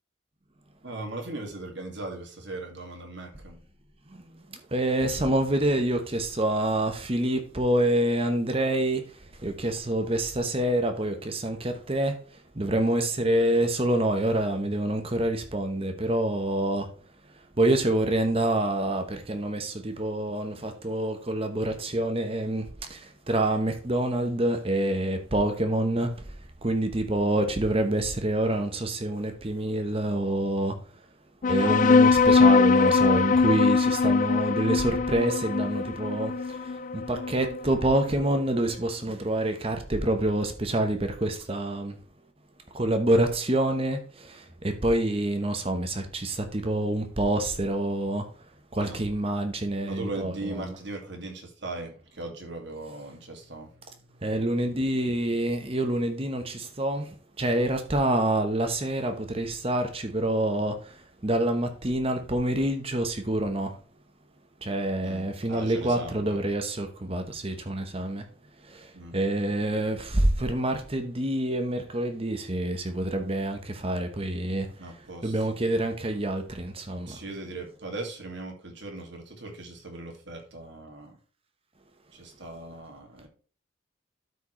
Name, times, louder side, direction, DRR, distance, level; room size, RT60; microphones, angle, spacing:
voice 1, 0.8-3.6 48.8-49.0 49.9-53.8 54.1-54.2 65.0-66.4 68.9-69.2 74.8-75.6 77.1-81.2 82.1-83.3, right 2 dB, 60° right, 2 dB, 2.2 m, -39 dB
voice 2, 4.7-9.0 9.4-12.1 12.6-16.9 17.6-23.0 23.3-26.1 26.6-30.7 31.5-36.3 36.9-41.9 42.7-44.0 44.6-48.2 48.7-50.7 54.2-57.1 57.4-60.7 61.2-63.7 64.6-68.2 69.1-74.7 75.2-77.1, right 1 dB, 30° right, 6 dB, 1.0 m, -26 dB
sound 1, 31.4-38.4, left 4 dB, 40° left, 0.3 m, -22 dB
12.5 x 5.0 x 3.2 m, 0.39 s
head